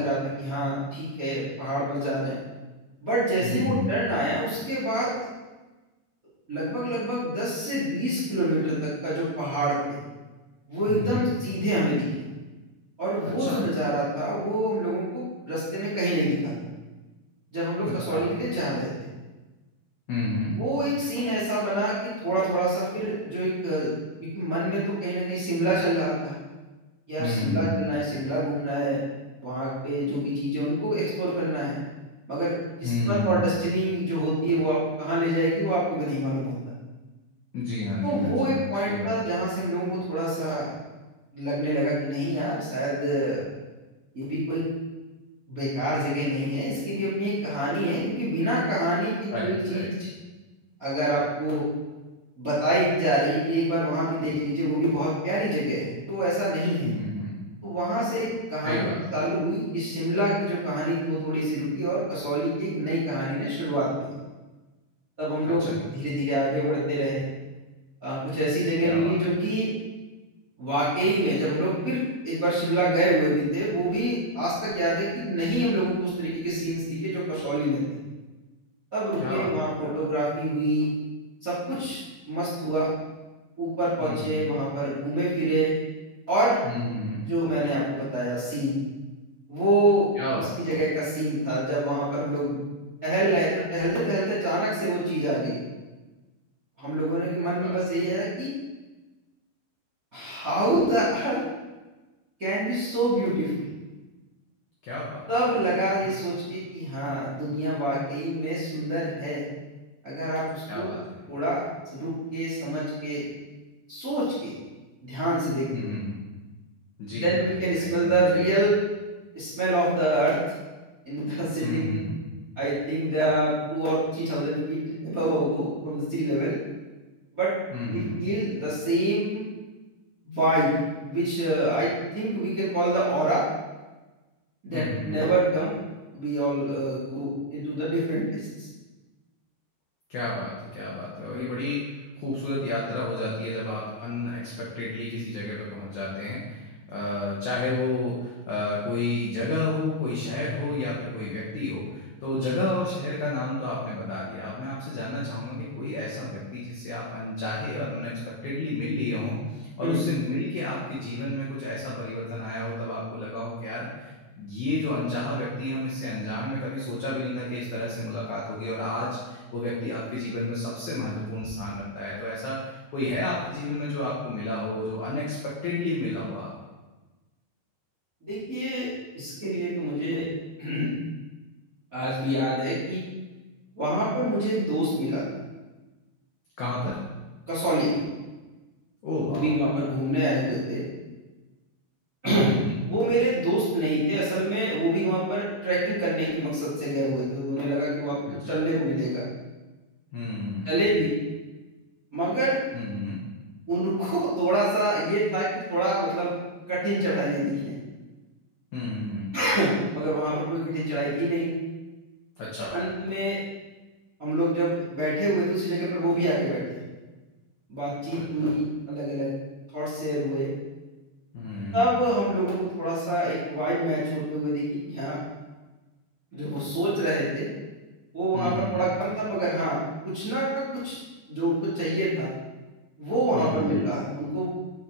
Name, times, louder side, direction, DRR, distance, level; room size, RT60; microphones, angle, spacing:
voice 1, 0.0-2.4 3.0-5.1 6.5-10.0 10.7-12.1 13.0-16.5 17.5-18.9 20.5-23.9 24.2-26.3 27.1-29.0 29.4-31.8 32.3-32.5 32.8-36.6 38.0-40.7 41.3-43.4 44.1-44.6 45.5-49.9 50.8-51.6 52.4-56.9 57.6-64.1 65.2-67.3 68.0-69.7 70.6-77.8 78.9-80.9 81.4-82.9 83.6-85.7 86.3-86.6 87.2-88.8 89.5-90.1 90.4-92.6 93.0-95.6 96.8-98.5 100.1-101.4 102.4-103.7 105.3-109.4 110.0-110.9 111.3-111.6 111.9-113.2 113.9-114.5 115.0-115.7 117.1-118.7 119.3-120.4 121.0-121.9 122.5-126.6 127.3-127.5 127.8-129.4 130.2-130.7 131.0-133.4 134.6-135.7 136.1-138.7 152.3-152.5 159.8-160.0 178.2-178.9 179.1-180.2 180.6-180.9 181.9-183.0 183.7-185.2 187.5-188.0 189.2-190.8 192.2-192.5 192.8-199.2 200.6-201.1 202.1-202.6 203.7-206.3 206.7-207.8 209.3-211.5 212.7-213.4 214.2-216.8 217.7-219.3 219.7-220.5 221.7-225.2 226.3-227.5 228.1-229.8 230.0-231.0 231.3-232.3 233.0-234.5, right 1 dB, 30° right, -10 dB, 1.5 m, -26 dB
voice 2, 3.4-3.9 10.9-11.3 13.4-13.7 18.1-18.3 20.1-20.6 27.2-27.8 32.8-33.5 37.5-39.2 49.3-49.9 56.8-57.4 58.6-59.0 65.4-65.8 68.8-69.1 79.2-79.5 79.8-80.1 84.0-84.5 86.6-87.2 90.1-90.6 97.6-97.7 104.8-105.6 106.0-106.1 110.7-111.1 115.7-116.1 117.0-118.5 121.6-122.2 127.7-128.2 134.7-135.2 140.1-158.1 158.4-176.5 186.6-187.0 189.0-189.5 192.2-192.8 198.2-198.6 200.1-200.7 202.7-203.3 208.7-209.3 212.4-212.8 218.1-218.5 221.3-221.9 228.3-228.9 233.3-233.9, left 2 dB, 80° left, -5 dB, 1.7 m, -31 dB
9.0 x 4.6 x 3.7 m, 1.2 s
omnidirectional pair, 5.1 m